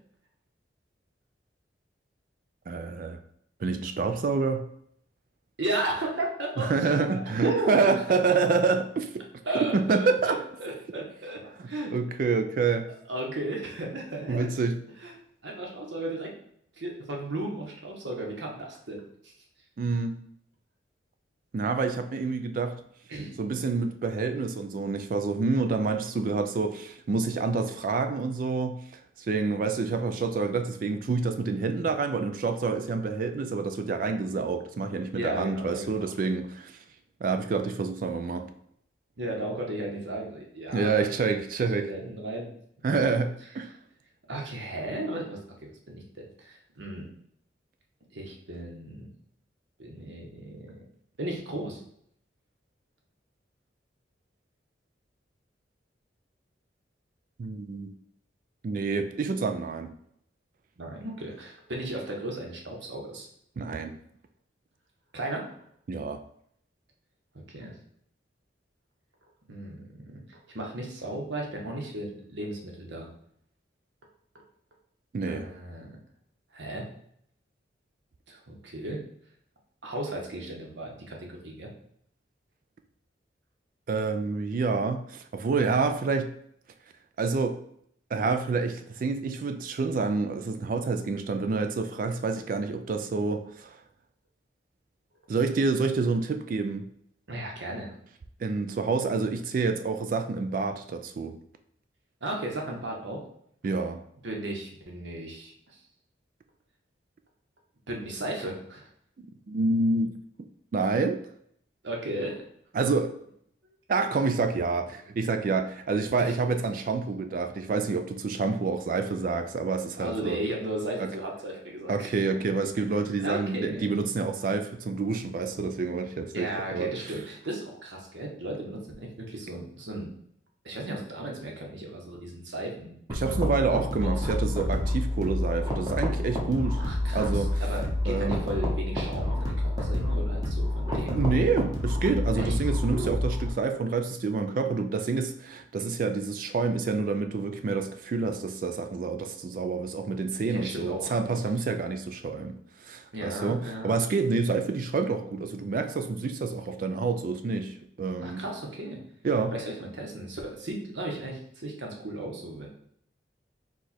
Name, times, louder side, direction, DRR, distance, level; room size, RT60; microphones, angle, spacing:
voice 1, 2.7-3.2 3.6-4.6 6.6-9.3 9.7-10.4 11.9-12.9 14.3-14.8 19.8-20.2 21.5-22.8 23.4-36.8 37.2-38.5 40.7-41.9 42.8-43.3 43.5-43.7 57.4-57.9 58.6-59.9 63.6-63.9 65.9-66.2 75.1-75.5 83.9-86.3 87.2-87.6 88.1-93.8 95.3-96.9 98.4-101.4 103.6-104.0 109.2-110.1 110.7-111.2 112.7-113.1 113.9-120.4 121.0-121.1 121.9-127.1 133.1-136.8 137.1-137.7 138.1-138.4 140.9-158.4 159.2-159.5, right 4 dB, 45° right, 8 dB, 0.3 m, -28 dB
voice 2, 5.6-6.7 7.1-7.7 9.4-10.0 10.2-11.9 13.1-14.5 15.0-15.1 15.4-16.3 16.8-19.3 23.1-23.3 35.1-36.0 39.2-41.1 41.6-42.6 42.9-43.0 44.3-47.0 48.1-49.1 49.8-50.8 51.2-51.8 60.8-63.3 65.1-65.4 67.5-67.7 69.5-69.8 70.1-73.1 75.2-76.0 76.5-76.9 78.3-79.0 79.8-81.7 97.3-97.9 102.2-103.2 104.2-105.5 107.9-108.9 111.8-112.4 116.2-116.3 120.0-122.1 123.2-123.9 126.3-130.1 130.6-133.0 136.8-141.2 142.3-142.5 150.5-151.1 153.1-154.0 158.2-159.0 159.5-162.7, right 1 dB, 75° right, 0 dB, 1.0 m, -35 dB
sound 1, 133.1-143.5, left 1 dB, 20° right, 0.9 m, -28 dB
4.8 x 2.4 x 4.1 m, 0.68 s
head